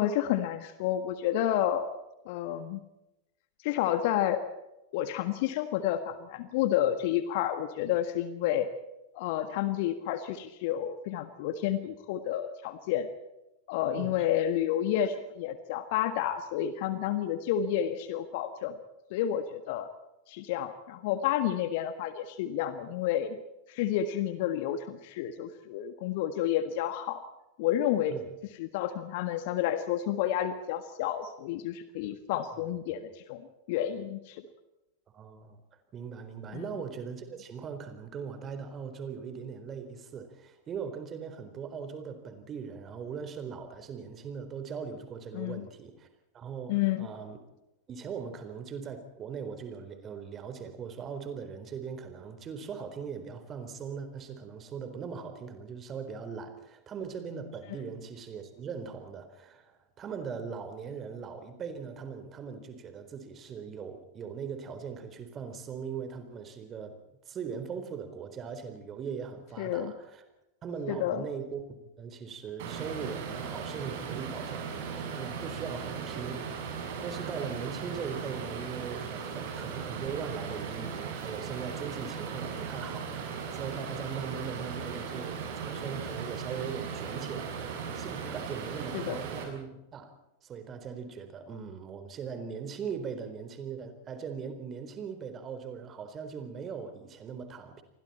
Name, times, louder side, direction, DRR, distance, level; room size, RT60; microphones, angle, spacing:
voice 1, 0.0-1.8 2.2-2.8 3.6-4.4 4.9-8.7 9.1-13.1 13.7-18.7 19.1-19.9 20.3-23.4 23.7-27.2 27.6-28.2 28.6-33.4 33.7-34.4 36.5-36.6 45.3-45.6 46.7-47.1 69.6-69.9 70.9-71.2 88.9-89.2, left 11 dB, 50° left, 10 dB, 1.6 m, -30 dB
voice 2, 35.1-35.6 35.9-46.1 46.3-47.4 47.9-67.0 67.3-70.2 70.6-90.1 90.4-97.8, right 6 dB, 25° right, 8 dB, 4.1 m, -40 dB
sound 1, 72.6-89.4, right 6 dB, 50° right, 6.8 m, -37 dB
29.0 x 24.5 x 4.4 m, 0.95 s
figure-of-eight pair, 90°, 0 cm